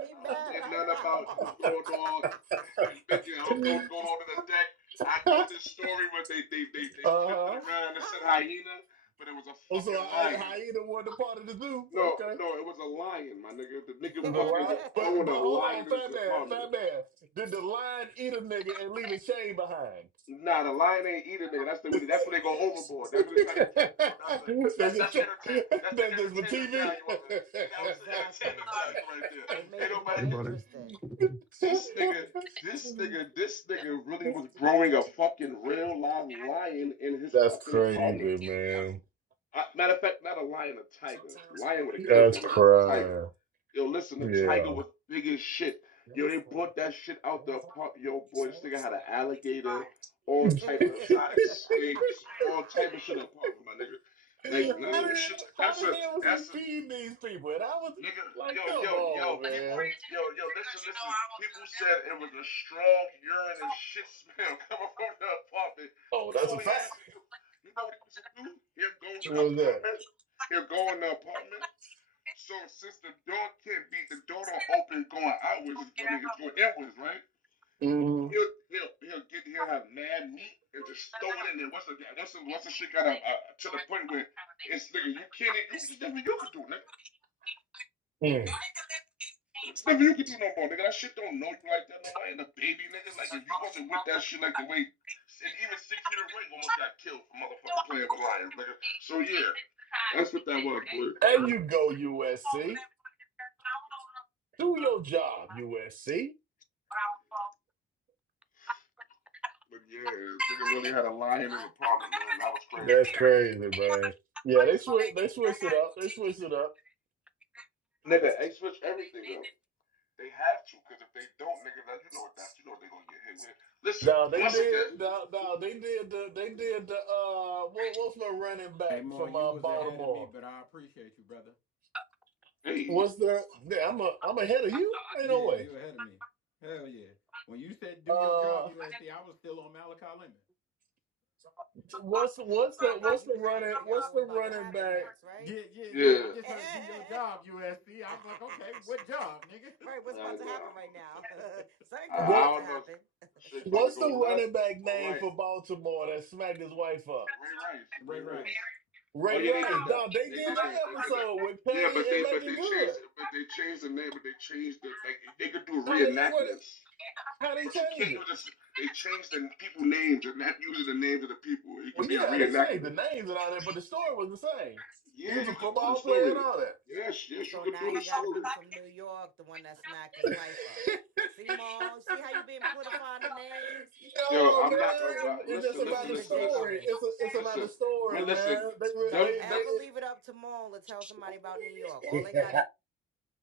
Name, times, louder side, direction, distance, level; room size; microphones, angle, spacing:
voice 1, 0.0-1.9 7.6-8.3 14.0-15.2 27.8-28.7 29.5-31.0 50.6-51.4 51.9-53.2 54.6-55.2 142.8-145.5 146.4-147.2 148.1-148.6 149.8-151.6 151.9-153.0 153.7-153.8 177.5-180.8 181.4-183.9 185.8-186.9 189.0-192.6, right 9 dB, 80° right, 0.8 m, -43 dB
voice 2, 0.5-1.2 1.6-2.2 2.8-4.7 5.0-8.8 9.2-10.5 11.9-14.8 15.0-16.7 20.3-23.2 24.2-24.3 24.8-29.5 29.8-30.4 31.6-32.3 32.6-38.3 39.5-42.2 42.9-43.0 43.7-44.8 45.1-45.8 46.1-49.8 50.3-52.0 52.4-54.0 54.5-56.0 56.2-56.6 58.0-59.8 60.1-61.1 61.4-65.9 66.4-66.9 67.8-67.9 68.4-70.0 70.5-71.6 72.4-77.2 78.3-84.3 84.6-86.8 89.6-94.9 95.3-99.6 100.1-101.1 108.6-108.7 109.9-112.9 118.0-119.5 120.2-123.5 123.8-124.1 124.4-124.9 132.6-133.0 145.9-146.3 150.1-150.7 152.1-152.8 153.4-154.4 154.8-155.2 157.4-157.8 158.1-158.4 159.3-160.0 160.3-161.3 161.7-162.9 163.2-166.7 167.7-168.5 168.8-172.9 175.2-176.4 176.9-178.5 184.3-186.5 187.3-187.7 188.1-188.6 189.1-189.7, left 5 dB, 40° left, 0.9 m, -33 dB
voice 3, 1.4-1.7 2.2-3.9 4.3-4.4 5.3-5.5 7.0-7.6 9.7-12.4 14.2-17.1 17.4-20.1 21.9-22.3 22.8-22.9 23.1-28.5 28.9-29.9 30.8-32.5 32.8-33.2 34.2-34.3 37.3-39.0 41.2-43.3 44.2-44.7 50.4-52.1 52.4-53.5 54.4-57.9 58.4-59.9 66.1-67.1 69.3-69.8 77.8-78.3 80.8-80.9 88.2-88.5 92.0-92.1 93.2-93.3 101.2-102.8 104.6-106.3 112.8-114.1 114.4-116.7 122.1-122.5 124.0-130.3 132.9-135.6 138.1-138.7 141.9-145.1 152.2-152.5 153.5-157.3 159.1-163.0 165.9-166.5 167.4-168.2 172.0-174.8 175.3-176.7 180.1-189.8 191.6-192.6, right 7 dB, 50° right, 0.6 m, -30 dB
voice 4, 18.7-19.2 28.7-28.9 30.2-30.6 31.0-31.2 33.7-33.8 36.3-36.5 38.4-38.9 49.7-49.9 52.3-52.4 52.9-53.0 59.7-60.2 60.5-61.9 63.6-63.8 67.8-67.9 69.2-69.3 70.4-70.5 72.3-72.4 74.6-74.8 76.0-76.4 81.1-81.5 82.5-82.8 83.1-83.2 83.7-83.8 84.4-84.7 85.7-85.9 87.5-87.8 88.5-89.8 93.3-93.7 93.9-94.0 94.5-94.6 95.4-95.8 96.1-96.2 96.6-96.8 97.7-97.8 98.8-99.0 99.3-99.6 99.9-100.2 100.5-101.0 101.3-101.5 102.4-102.9 103.4-104.2 104.8-104.9 106.9-107.5 109.4-109.5 110.4-110.9 111.5-111.6 112.3-112.5 112.9-113.3 113.8-114.1 114.6-115.1 115.4-116.2 117.5-117.7 119.2-119.5 127.8-128.0 131.9-132.0 134.9-135.1 137.3-137.4 138.8-138.9 142.1-142.3 142.8-143.1 143.7-144.1 145.0-145.1 151.2-151.3 157.3-157.7 158.4-158.8 159.6-159.9 160.5-161.1 161.4-161.5 163.2-163.6 164.9-165.1 167.0-167.7 168.1-168.2 168.7-168.9 173.6-173.8 174.8-174.9 178.1-178.6 179.8-180.2 181.5-181.8 182.6-183.0 183.3-183.6 184.8-185.3 186.5-186.6 187.2-187.4 191.0-191.1, right 1 dB, 5° right, 0.6 m, -37 dB
voice 5, 128.9-131.5 135.2-136.2 136.6-137.1 137.5-140.4 145.4-149.7 158.0-158.5, left 6 dB, 75° left, 1.1 m, -43 dB
6.1 x 2.3 x 3.5 m
cardioid pair, 90°, 20 cm